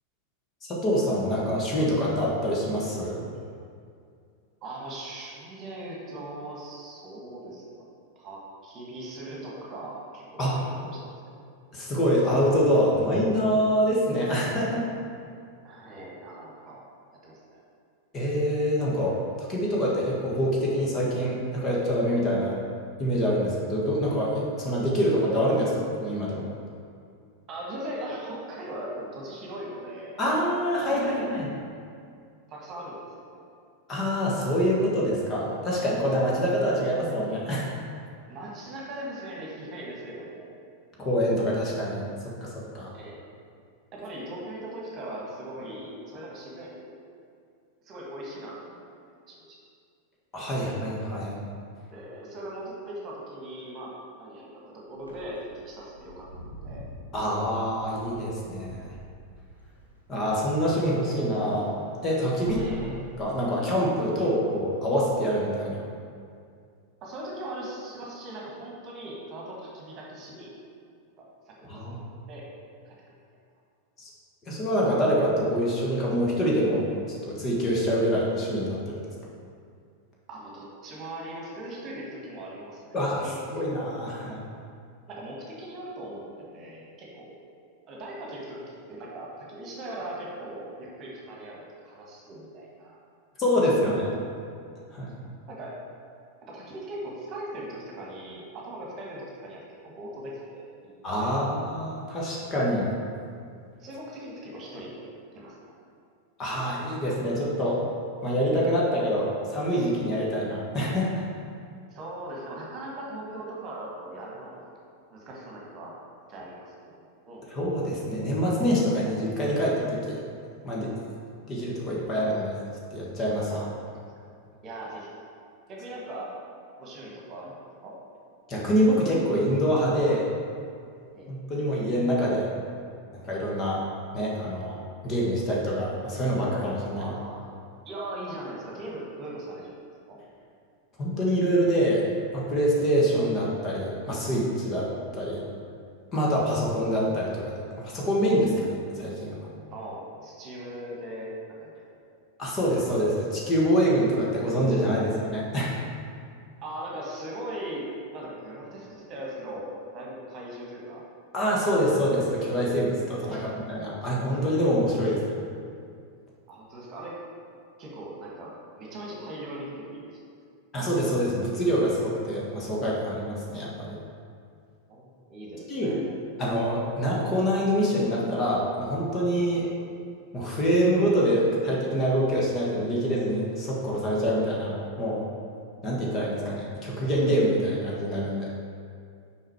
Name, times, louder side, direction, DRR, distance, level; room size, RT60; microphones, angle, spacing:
voice 1, 0.7-3.3 10.4-10.5 11.7-14.9 18.1-22.5 23.0-26.5 30.2-31.5 33.9-37.8 41.0-42.0 42.4-42.5 42.7-42.9 50.3-51.4 57.1-58.9 60.1-61.7 62.0-62.9 63.2-65.8 71.7-72.1 74.0-74.1 74.4-76.8 77.2-79.0 82.9-83.2 83.5-84.4 93.4-94.1 94.9-95.2 101.0-102.9 106.4-107.8 108.2-111.2 117.5-120.2 120.6-120.9 121.5-122.6 122.9-123.6 128.5-130.3 131.3-132.5 133.1-133.8 134.1-134.8 135.0-137.1 141.0-142.1 142.3-144.9 145.1-145.4 146.1-149.4 152.4-155.8 161.3-165.2 170.7-174.0 175.7-175.9 176.4-179.6 180.3-185.2 185.8-188.6, equal, 25° left, -4 dB, 1.6 m, -25 dB
voice 2, 4.6-7.8 8.1-11.4 15.6-16.8 17.2-17.6 27.5-30.1 30.8-31.3 32.5-33.3 38.3-40.5 42.9-43.2 43.9-47.0 47.8-48.8 49.3-49.6 50.5-50.6 51.9-56.3 56.6-56.9 62.5-63.0 67.0-70.5 71.2-72.0 72.3-72.5 72.9-73.1 80.3-83.3 85.1-86.2 86.5-87.3 87.9-93.0 93.4-93.9 95.5-95.7 96.4-101.3 103.8-105.0 105.3-105.6 111.9-114.6 115.1-115.9 116.3-116.7 117.3-117.4 123.5-123.8 124.6-125.2 125.7-126.3 126.8-127.6 127.8-127.9 131.1-131.3 137.0-137.5 137.8-139.8 140.1-140.2 149.7-151.7 156.6-157.9 158.1-159.7 159.9-161.0 163.3-163.5 165.0-165.1 166.5-167.2 167.8-170.2 174.9-176.1 179.5-179.7, right 1 dB, 35° right, -3 dB, 1.5 m, -39 dB
Wind / Car, 54.9-60.8 61.1-63.5, equal, 90° left, 1.1 m, -45 dB
6.5 x 5.0 x 4.8 m, 2.3 s
figure-of-eight pair, 90°, 0 cm